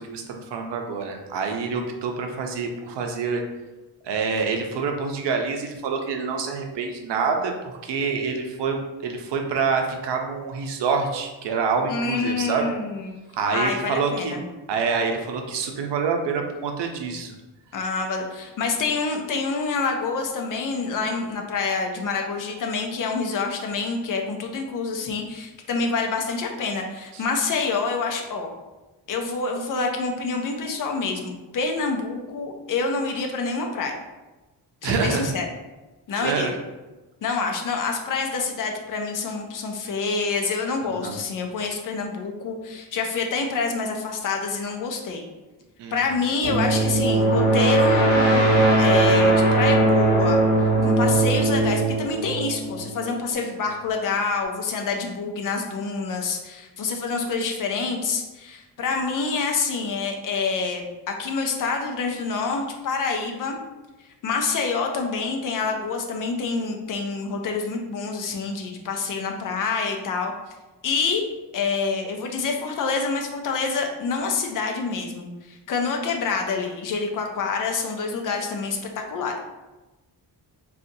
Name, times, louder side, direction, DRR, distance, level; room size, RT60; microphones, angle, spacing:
voice 1, 0.0-3.4 4.0-12.7 13.3-14.3 14.7-17.4 27.1-27.2 34.8-35.3 36.2-36.5 41.0-41.2 45.8-46.0, right 5 dB, 75° right, 3 dB, 0.6 m, -26 dB
voice 2, 11.9-13.2 13.5-14.4 17.7-28.5 29.1-33.9 34.8-35.5 36.1-36.5 37.2-45.2 45.9-50.4 50.8-63.6 64.2-70.3 70.8-71.2 71.5-79.4, left 4 dB, 50° left, 3 dB, 0.5 m, -27 dB
sound 1, 46.4-53.1, right 2 dB, 20° left, 1.4 m, -19 dB
2.6 x 2.4 x 3.9 m, 1.1 s
wide cardioid pair, 175°, 43 cm